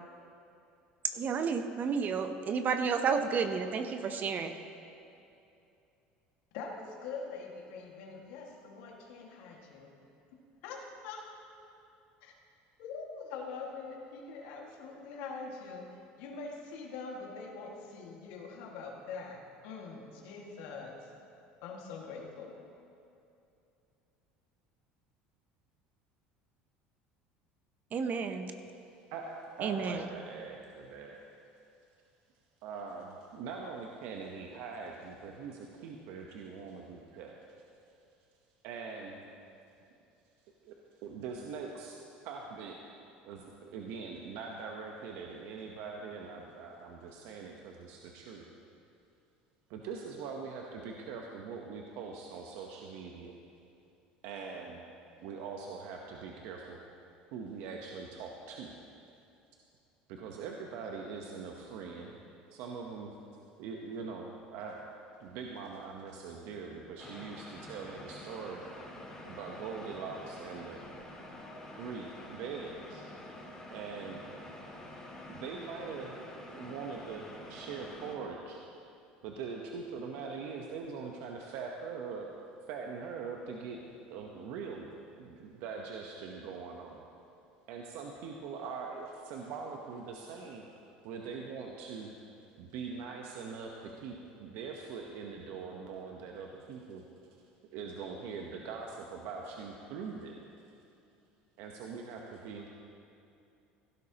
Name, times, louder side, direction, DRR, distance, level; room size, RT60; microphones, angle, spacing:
voice 1, 1.0-4.5 27.9-28.5 29.6-30.0, right 6 dB, 40° right, 7 dB, 0.8 m, -31 dB
voice 2, 6.5-9.9 10.3-11.4 12.2-12.4 12.8-21.1 21.6-22.6, left 4 dB, 75° left, 0 dB, 1.9 m, -44 dB
voice 3, 29.1-31.2 32.6-37.3 38.6-39.2 40.6-40.7 41.0-42.0 42.2-42.8 43.2-48.5 49.7-53.4 54.2-54.8 55.2-56.8 57.3-58.7 60.1-62.1 62.5-63.2 63.6-68.6 69.3-70.8 71.8-73.0 73.7-74.3 75.3-76.2 76.5-78.6 79.2-82.3 82.7-84.9 85.2-87.0 87.7-90.6 91.0-92.1 92.6-94.1 94.4-97.0 97.7-100.4 101.6-102.7, right 5 dB, 70° right, 1 dB, 1.0 m, -42 dB
sound 1, 67.0-78.2, left 1 dB, 15° left, 3.0 m, -48 dB
16.5 x 12.0 x 2.9 m, 2.7 s
supercardioid pair, 85°, 4 cm